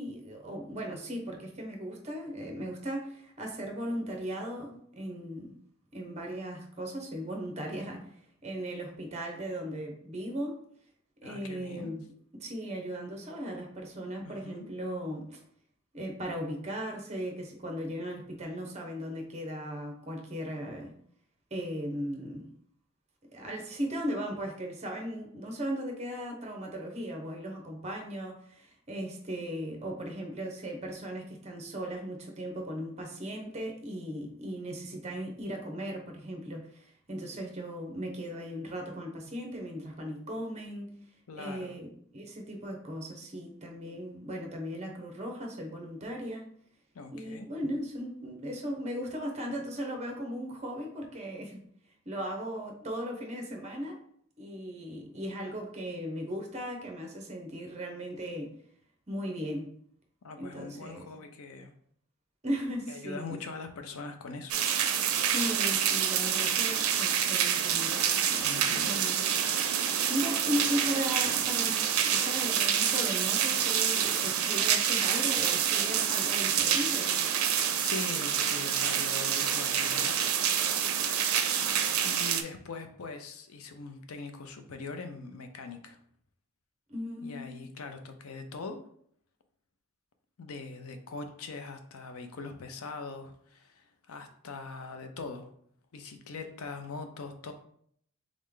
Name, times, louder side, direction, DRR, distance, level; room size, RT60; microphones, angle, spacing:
voice 1, 0.0-5.5 5.9-8.2 8.4-10.6 11.2-12.0 12.4-15.4 15.9-20.9 21.5-22.5 23.3-40.9 41.4-41.9 42.1-46.4 47.1-51.6 52.0-54.0 54.4-58.5 59.1-59.7 60.4-61.1 62.4-63.4 65.2-69.1 70.1-77.3 86.9-87.6, equal, 30° right, 2 dB, 0.9 m, -37 dB
voice 2, 11.2-11.9 14.2-14.7 41.3-41.7 46.9-47.5 60.2-61.8 62.9-64.5 68.4-69.0 77.8-80.3 81.3-86.0 87.2-88.8 90.4-95.5 95.9-97.5, left 3 dB, 80° left, 7 dB, 0.6 m, -42 dB
sound 1, 64.5-82.4, right 8 dB, 75° right, 0.5 m, -27 dB
3.6 x 3.2 x 3.7 m, 0.65 s
head